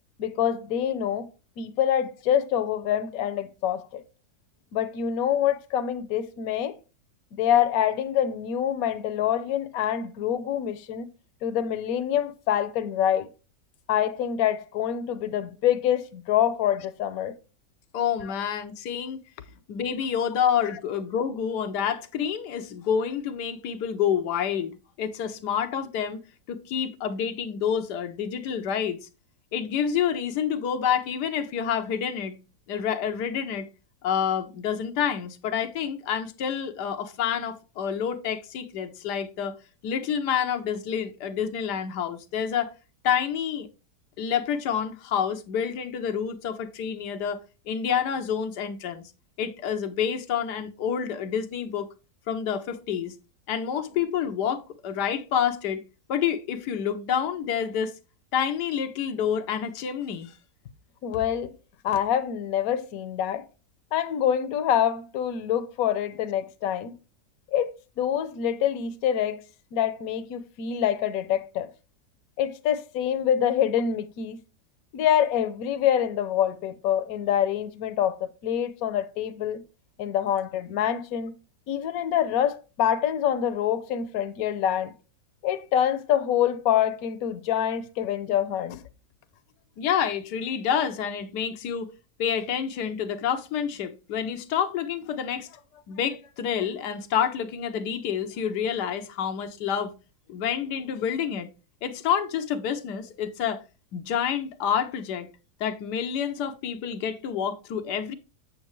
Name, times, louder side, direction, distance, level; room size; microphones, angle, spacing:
voice 1, 0.2-1.3 1.6-4.0 4.7-6.7 7.3-11.1 11.4-13.3 13.9-17.3 61.0-61.5 61.8-63.4 63.9-66.9 67.5-69.4 69.7-71.7 72.4-74.4 74.9-79.6 80.0-81.3 81.7-84.9 85.4-88.8, left 10 dB, 70° left, 1.1 m, -26 dB
voice 2, 17.9-19.2 19.7-24.7 25.0-26.2 26.5-29.0 29.5-32.4 32.7-33.7 34.0-39.6 39.8-42.7 43.0-43.7 44.2-49.1 49.4-51.9 52.3-53.1 53.5-55.8 56.1-57.9 58.3-60.3 89.8-91.9 92.2-95.6 95.9-99.9 100.3-101.5 101.8-103.6 103.9-105.3 105.6-108.1, left 8 dB, 90° left, 1.4 m, -28 dB
7.6 x 7.3 x 3.1 m
omnidirectional pair, 1.7 m